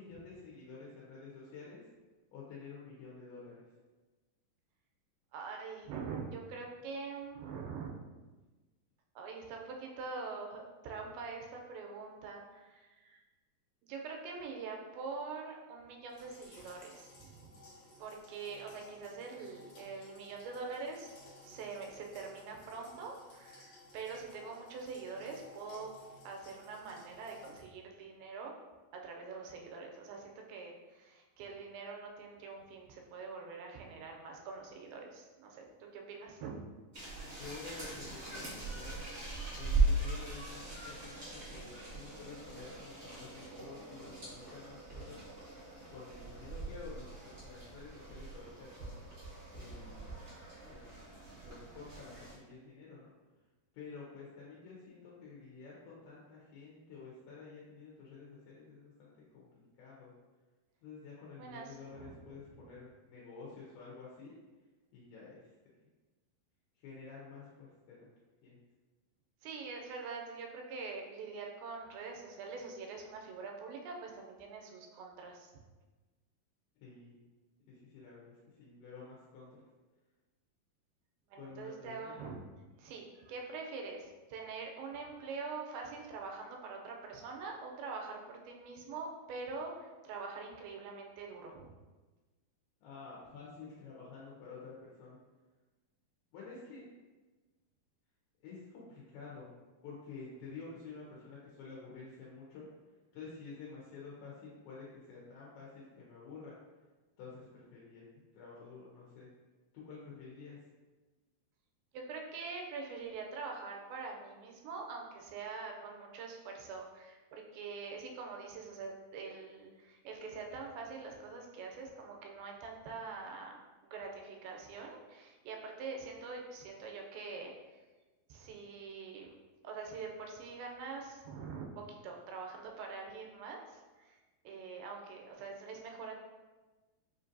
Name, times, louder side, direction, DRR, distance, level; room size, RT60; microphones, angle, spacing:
voice 1, 0.0-1.8 2.3-3.6 37.2-39.1 39.5-45.2 45.9-49.0 49.5-50.1 50.7-53.1 53.7-60.1 60.8-64.4 64.9-65.5 66.8-68.1 68.4-68.6 76.8-77.2 77.7-79.7 81.4-82.2 92.8-95.2 96.3-96.9 98.4-99.5 99.8-102.7 103.1-106.5 107.2-108.0 108.3-109.3 109.7-110.6, left 4 dB, 85° left, -5 dB, 2.5 m, -50 dB
voice 2, 5.3-8.1 9.2-13.2 13.8-17.5 18.0-21.1 21.4-25.9 26.2-28.5 29.0-36.6 61.4-62.1 69.4-75.5 81.3-82.4 82.8-91.7 111.9-123.6 123.9-127.8 128.3-129.3 129.6-134.2 134.4-136.1, right 4 dB, 90° right, 1 dB, 2.4 m, -44 dB
sound 1, 16.1-27.6, left 1 dB, 60° left, 2.2 m, -57 dB
sound 2, 36.9-52.3, right 3 dB, 55° right, 0.9 m, -39 dB
5.6 x 2.5 x 2.6 m, 1.2 s
omnidirectional pair, 4.1 m